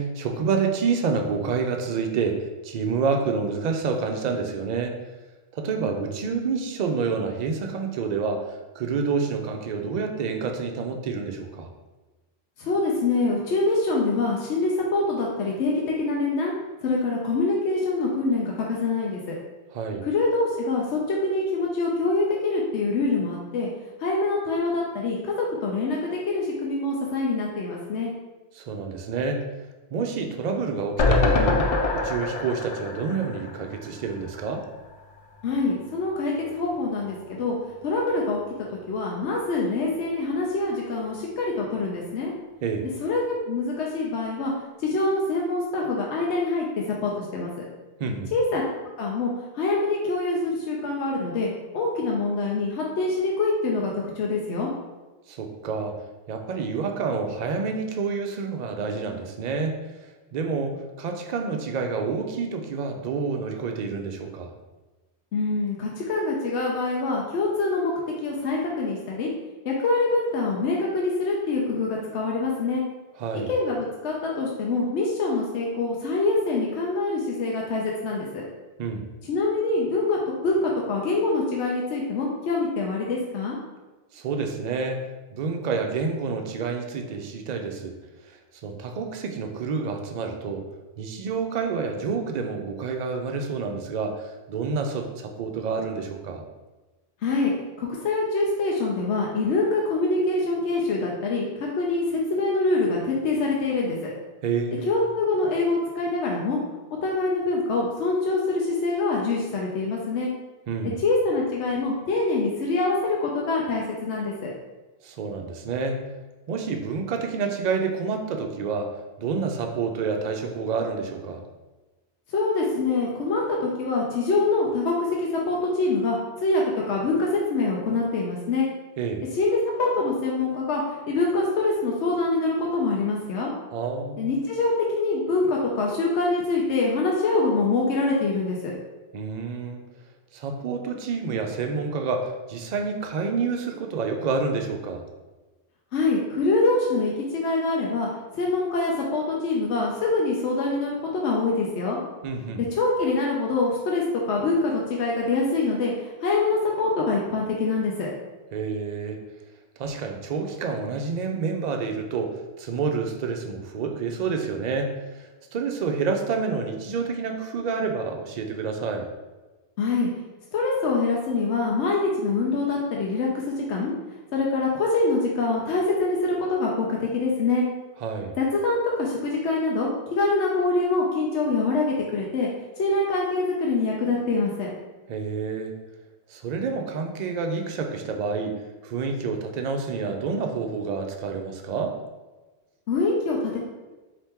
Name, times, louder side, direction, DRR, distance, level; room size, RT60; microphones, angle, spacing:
voice 1, 0.0-5.0 5.5-8.4 8.7-11.7 19.7-20.1 28.5-29.4 29.9-31.6 31.9-34.7 42.6-42.9 48.0-48.3 55.3-55.9 56.3-59.8 60.3-64.5 73.2-73.5 78.8-79.0 84.1-85.0 85.3-88.0 88.6-90.6 91.0-96.4 104.4-104.9 110.7-111.0 115.0-116.0 116.5-118.9 119.2-121.4 129.0-129.2 133.7-134.3 139.1-139.8 140.3-145.0 152.2-152.6 158.5-159.2 159.8-169.1 178.0-178.4 185.1-185.8 186.3-188.6 188.8-191.9, right 5 dB, 55° right, 3 dB, 0.5 m, -28 dB
voice 2, 12.6-16.5 16.8-19.4 20.0-23.7 24.0-28.1 35.4-37.6 37.8-38.4 38.9-42.3 43.0-44.5 44.8-47.5 48.3-48.6 49.0-51.5 51.7-54.7 65.3-67.9 68.2-69.3 69.6-72.8 73.5-78.4 79.3-80.2 80.4-83.6 97.2-97.5 97.8-104.1 104.9-106.6 107.0-110.3 111.0-114.5 122.3-128.7 129.3-133.5 134.2-138.7 145.9-148.1 148.3-152.0 152.6-155.9 156.2-158.1 169.8-170.1 170.5-173.9 174.3-177.7 178.4-182.5 182.8-184.7 192.9-193.6, left 3 dB, 80° left, -2 dB, 0.9 m, -25 dB
sound 1, 31.0-34.2 34.6-34.7 34.9-35.0, left 3 dB, 60° left, 0.3 m, -24 dB
4.3 x 2.9 x 3.5 m, 1.2 s
omnidirectional pair, 1.2 m